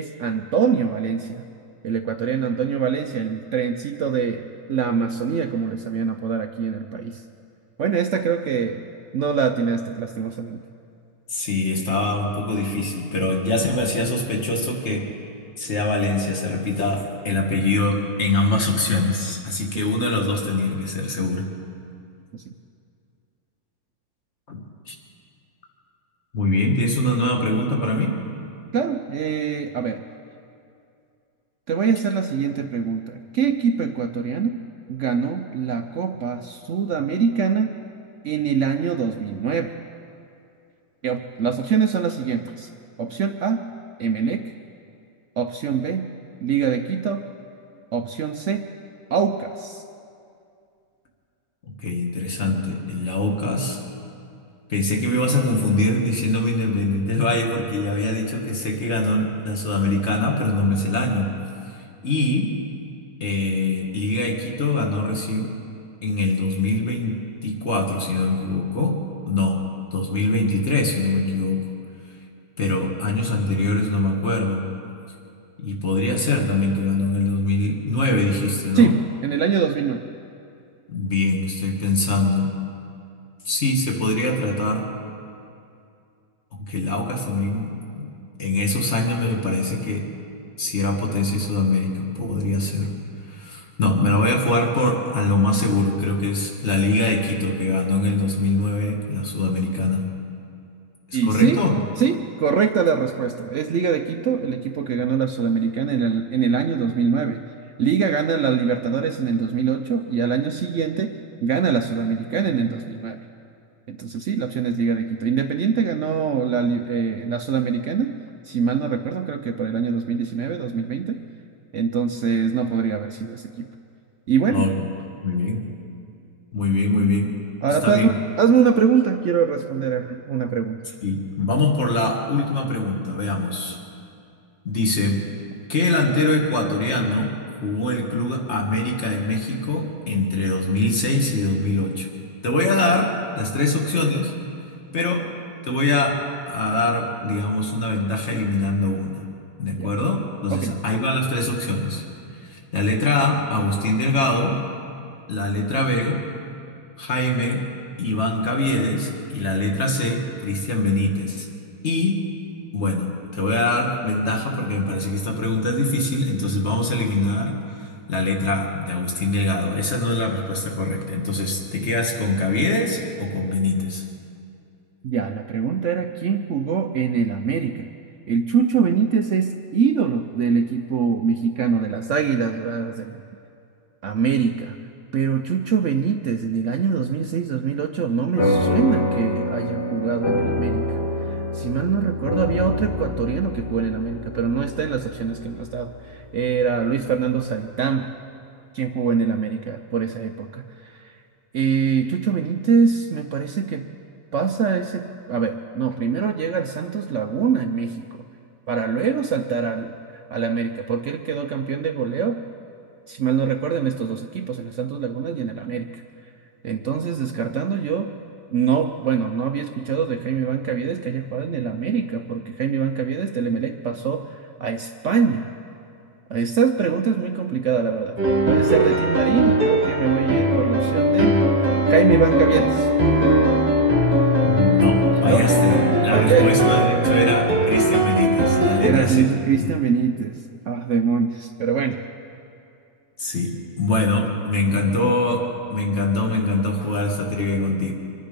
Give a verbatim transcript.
Es Antonio Valencia, el ecuatoriano Antonio Valencia, el trencito de la Amazonía, como le sabían apodar aquí en el país. Bueno, esta creo que no la atinaste, lastimosamente. Sí, estaba un poco difícil, pero ya se me hacía sospechoso que sea Valencia, se repita el apellido en ambas opciones. Así que uno de los dos tenía que ser seguro. Así. Muy bien, ¿tienes una nueva pregunta para mí? Claro, eh, a ver, te voy a hacer la siguiente pregunta. ¿Qué equipo ecuatoriano ganó la Copa Sudamericana en el año dos mil nueve? Y op- Las opciones son las siguientes. Opción A, Emelec. Opción B, Liga de Quito. Opción C, Aucas. Ok, interesante. En la Ocas pensé que me ibas a confundir diciéndome Independiente del Valle porque ya había dicho que sé que ganó la Sudamericana, pero no me sé el año. Y eh, Liga de Quito ganó recién en el dos mil veinticuatro, si no me equivoco. No, dos mil veintitrés, si no me equivoco. Pero años anteriores no me acuerdo. Y podría ser también que ganó en el dos mil nueve, dijiste, Sí, ¿no? en el año dos mil nueve. Bien, estoy pensando. Sí, se podría tratar, aunque el Aucas también en esos años me parece que si era potencia en Sudamérica, podría ser. No, me lo voy a jugar por a lo más seguro. Creo que es la Liga de Quito que ganó en el dos mil nueve la Sudamericana. ¿Es Y sí, correcto? sí, correcta la respuesta. Es Liga de Quito, el equipo que ganó la Sudamericana en el, en el año dos mil nueve. Liga gana la Libertadores en el dos mil ocho y al año siguiente gana la Sudamericana en el dos mil nueve. Entonces sí, la opción es Liga de Quito. Independiente ganó la, li- eh, la Sudamericana, si mal no recuerdo, creo que por el año dos mil diecinueve, dos mil veinte. Entonces no podría haber sido ese equipo. Y bueno, No, muy bien, muy bien, muy bien. ahora tú Está hazme, bien. hazme una pregunta. Quiero responder a una pregunta. Sí. Vamos por la última pregunta, veamos. Dice, ¿qué delantero ecuatoriano jugó el Club América de México entre dos mil seis y dos mil ocho? Te voy a dar las tres opciones, pero te voy a, a dar, digamos, una ventaja eliminando una. ¿De Ya. acuerdo? Ok. Entonces, ahí van las tres opciones. La letra A, Agustín Delgado. La letra B, Jaime Iván Caviedes. Y la letra C, Cristian Benítez. Y, bueno, te voy a dar ventaja porque me parece que esta pregunta es difícil, entonces vamos a eliminar la letra de Agustín Delgado. Esa no es la respuesta correcta. Entonces, ¿te quedas con Caviedes o con Benítez? Ya, la pregunta era quién jugó en el América. El Chucho Benítez es ídolo del equipo mexicano de las Águilas Doradas del América. Pero Chucho Benítez en el año dos mil seis-dos mil ocho no me suena que haya jugado en el América. Si mal no recuerdo, había otro ecuatoriano que jugó en el América, pero no está en las opciones que me has dado. Era Luis Fernando Saitama, quien jugó en el América por esa época. Y Chucho Benítez me parece que pasa ese... A ver, no, primero llega al Santos Laguna en México, para luego saltar al, al América, porque él quedó campeón de goleo, si mal no recuerdo, en estos dos equipos, en el Santos Laguna y en el América. Entonces, descartando yo, no, bueno, no había escuchado de Jaime Iván Caviedes que haya jugado en el América, porque Jaime Iván Caviedes del Emelec pasó a España. Esta pregunta es muy complicada, la verdad. Puede ser de Tim Marín, creo que me voy a ir por la opción de Jaime Iván Caviedes. No, ¿No? fallaste. La Ok. respuesta de hecho era Cristian Benítez, la Era letra C. Cristian Benítez. Ah, demonios. Pero bueno, Sí. Bueno, me encantó, me encantó, me encantó jugar esta trivia contigo.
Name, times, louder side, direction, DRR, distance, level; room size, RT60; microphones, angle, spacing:
voice 1, 0.0-1.4 1.8-7.2 7.8-8.8 9.1-10.6 22.3-22.5 28.7-30.0 31.7-34.6 34.9-37.7 38.2-39.7 41.0-42.7 43.0-43.6 44.0-44.4 45.4-46.1 46.4-47.2 47.9-48.6 49.1-49.8 78.7-79.0 79.2-80.0 101.1-101.6 102.0-107.4 107.8-111.1 111.4-113.2 113.9-118.1 118.4-121.2 121.7-123.7 124.3-124.7 127.6-130.8 149.8-149.9 150.5-150.7 175.0-177.9 178.3-183.2 184.0-184.8 185.1-190.9 191.3-198.1 198.7-201.1 201.5-203.9 204.3-208.3 208.7-210.0 210.3-212.4 213.1-216.0 216.6-218.1 218.5-225.5 226.3-228.2 228.5-231.4 231.9-232.9 235.3-235.5 236.1-236.5 238.8-240.4 240.7-242.0, right 6 dB, 65° right, 6 dB, 0.7 m, -23 dB
voice 2, 11.3-15.1 15.6-21.5 24.5-24.6 24.9-25.0 26.3-28.2 51.8-53.8 54.7-61.4 62.0-62.6 63.2-65.6 66.0-69.6 69.9-71.6 72.6-74.7 75.6-79.0 80.9-82.5 83.5-84.9 86.5-88.1 88.4-90.1 90.6-92.9 93.3-100.1 101.1-101.7 124.5-124.9 125.2-125.7 126.5-127.4 127.8-128.1 131.0-133.8 134.7-135.2 135.7-142.1 142.4-144.3 144.9-145.3 145.6-149.3 149.6-152.0 152.4-154.6 155.3-156.2 157.0-157.7 158.0-161.5 161.8-162.2 162.7-174.0 234.4-239.3 239.6-239.7 243.2-247.9, left 2 dB, 40° left, 1 dB, 1.9 m, -23 dB
sound 1, 188.4-197.1, left 1 dB, 75° left, 2.4 m, -26 dB
sound 2, 228.2-238.9, right 1 dB, 25° right, 1.3 m, -19 dB
25.5 x 10.5 x 5.2 m, 2.5 s
omnidirectional pair, 1.8 m